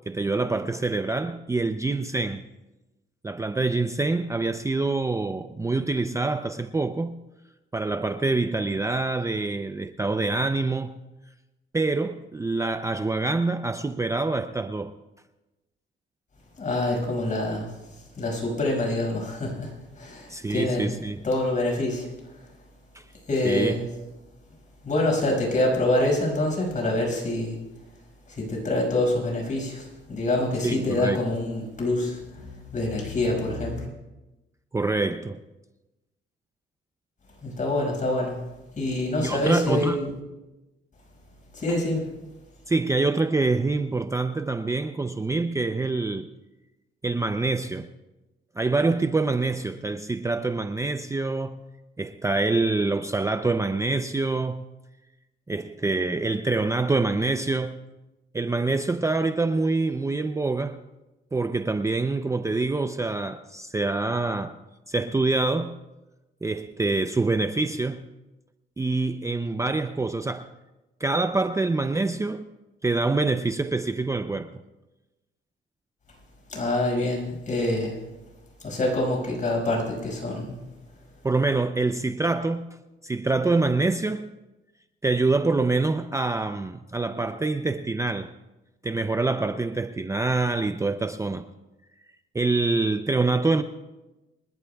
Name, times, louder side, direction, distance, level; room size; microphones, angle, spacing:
voice 1, 0.1-2.5 3.2-7.2 7.7-11.0 11.7-15.0 20.3-21.2 22.9-23.0 23.4-23.7 30.6-31.2 34.7-35.4 39.2-40.0 42.7-46.3 47.0-47.9 48.6-51.6 52.0-54.7 55.5-57.8 58.3-60.8 61.3-64.6 64.9-65.8 66.4-68.1 68.8-70.5 71.0-72.5 72.8-74.6 81.2-82.7 83.0-84.3 85.0-88.3 88.8-91.5 92.3-93.6, right 3 dB, 15° right, 0.5 m, -25 dB
voice 2, 16.6-20.9 21.2-22.5 23.3-23.8 24.8-27.6 28.3-33.9 37.4-38.5 38.8-40.1 41.5-42.1 76.5-78.0 78.6-80.6, left 1 dB, 40° left, 5.8 m, -26 dB
28.0 x 12.0 x 2.3 m
cardioid pair, 90°, 20 cm